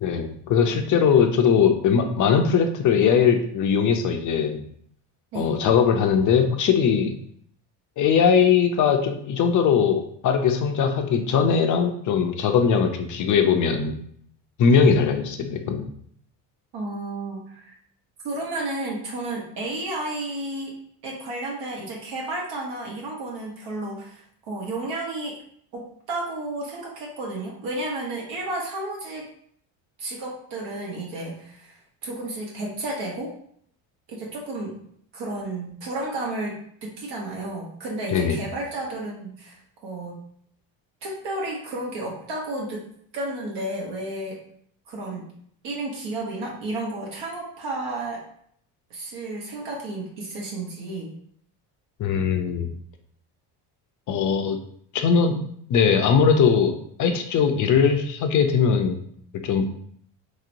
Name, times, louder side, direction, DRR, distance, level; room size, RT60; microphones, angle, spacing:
voice 1, 0.0-4.6 5.3-7.2 8.0-14.0 14.6-15.9 38.1-38.4 52.0-52.7 54.1-54.6 54.9-55.4 55.7-59.0 59.4-59.6, left 6 dB, 45° left, 6 dB, 0.4 m, -20 dB
voice 2, 16.7-17.8 18.2-20.8 21.0-25.3 25.7-29.3 30.0-33.3 34.1-34.8 35.1-40.2 41.0-42.8 43.1-44.4 44.9-45.3 45.6-48.2 48.9-51.1, right 2 dB, 70° right, -2 dB, 1.0 m, -32 dB
3.1 x 2.9 x 2.5 m, 0.64 s
cardioid pair, 110°, 46 cm